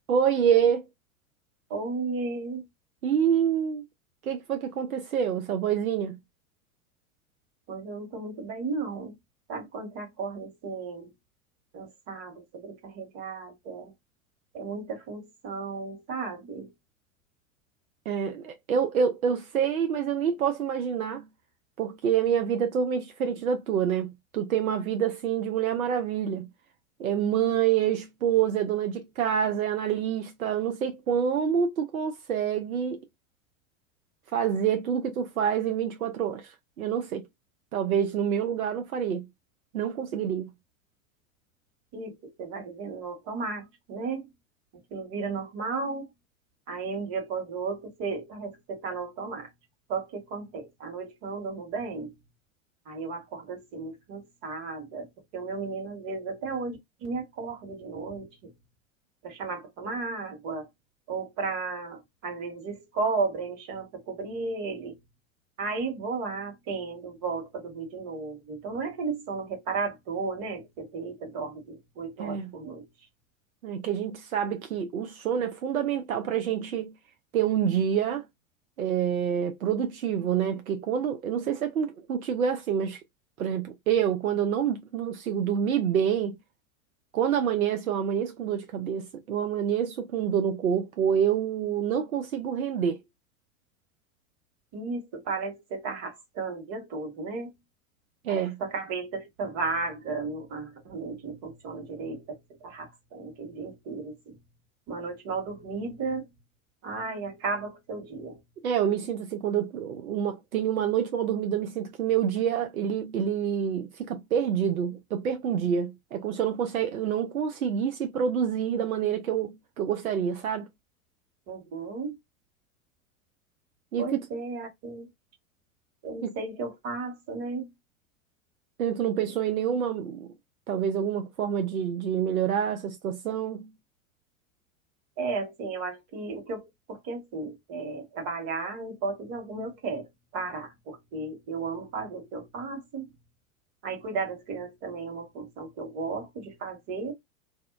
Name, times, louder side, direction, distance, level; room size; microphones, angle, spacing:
voice 1, 0.1-0.9 3.0-3.8 4.2-6.2 18.1-21.3 21.8-26.5 27.0-33.1 34.3-37.3 37.7-39.3 39.7-40.5 72.2-72.5 73.6-76.9 77.3-78.3 78.8-83.0 83.4-86.4 87.1-93.0 98.2-98.6 108.6-120.7 123.9-124.2 126.2-126.4 128.8-130.3 130.7-133.7, right 8 dB, 85° right, 0.6 m, -27 dB
voice 2, 1.7-2.6 7.7-9.1 9.5-11.1 11.7-13.9 14.5-16.7 41.9-44.3 44.9-46.1 46.7-49.5 49.9-52.1 52.9-58.5 59.2-60.7 61.1-65.0 65.6-72.9 94.7-97.5 98.3-104.4 104.9-106.3 106.8-108.4 121.5-122.2 124.0-125.1 126.0-127.7 135.2-143.1 143.8-147.1, right 4 dB, 40° right, 1.4 m, -34 dB
2.7 x 2.1 x 2.4 m
hypercardioid pair, 95°, 41 cm